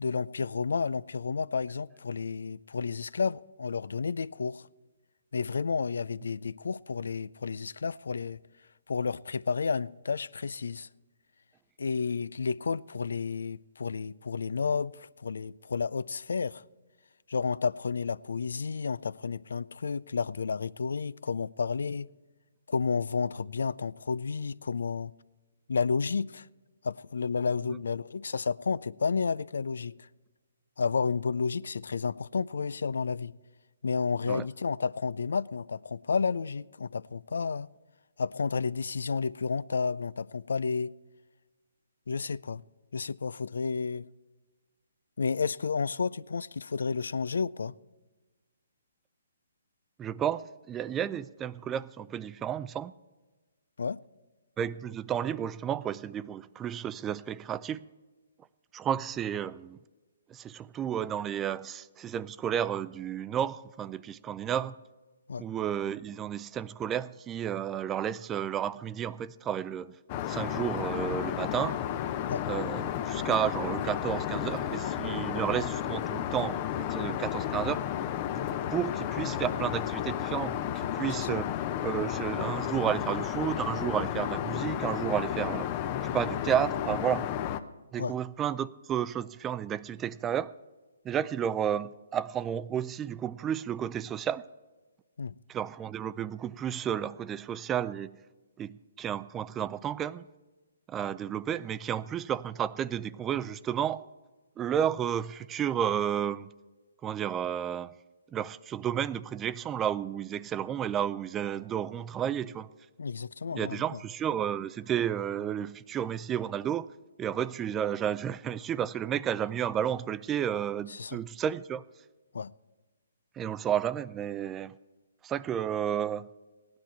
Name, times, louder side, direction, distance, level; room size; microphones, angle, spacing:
voice 1, 0.0-4.7 5.3-8.4 8.9-10.9 11.8-16.6 17.3-22.1 22.7-25.1 25.7-26.5 26.8-30.1 30.8-33.3 33.8-37.7 38.2-40.9 42.1-42.6 42.9-44.0 45.2-47.7 53.8-54.0 65.3-65.4 72.3-72.4 81.2-81.3 88.0-88.1 95.2-95.3 113.0-114.0 120.9-121.2 122.3-122.5, left 5 dB, 75° left, 0.3 m, -31 dB
voice 2, 50.0-52.9 54.6-57.9 58.7-59.8 60.3-64.7 65.4-70.0 70.3-71.8 72.5-76.6 76.9-77.8 78.3-78.4 78.7-81.6 81.8-85.7 86.1-87.3 87.9-90.5 91.0-94.4 95.5-98.2 98.6-100.3 100.9-104.0 104.6-106.5 107.0-108.0 108.3-112.7 113.5-116.9 117.2-121.8 123.4-124.8 125.2-126.3, right 9 dB, 15° right, 0.3 m, -32 dB
Aircraft, 70.1-87.6, left 10 dB, 30° left, 0.6 m, -32 dB
16.0 x 10.5 x 4.4 m
hypercardioid pair, 145°, 0 cm